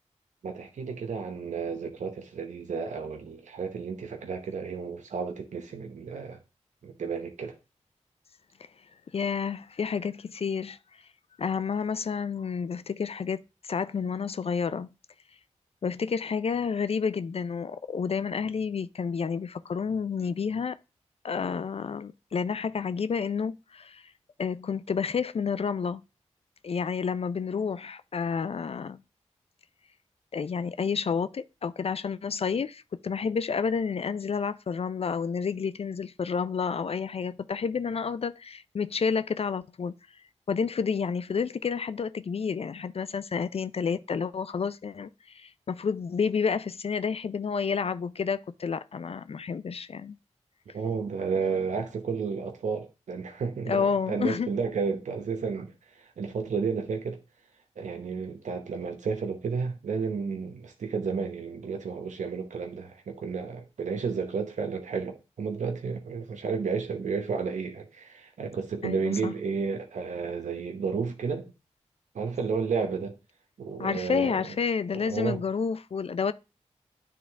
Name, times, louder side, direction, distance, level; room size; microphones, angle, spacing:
voice 1, 0.4-6.4 6.8-7.6 50.7-57.2 57.8-71.5 72.1-73.2 73.6-74.6 74.9-75.4, right 5 dB, 85° right, 1.0 m, -32 dB
voice 2, 9.1-10.8 11.4-14.9 15.8-20.8 21.2-24.0 24.4-26.0 26.6-29.0 30.3-39.9 40.5-45.1 45.3-50.2 53.7-54.5 68.8-69.3 73.8-76.3, left 6 dB, 55° left, 0.4 m, -30 dB
9.3 x 3.6 x 3.5 m
cardioid pair, 40°, 12 cm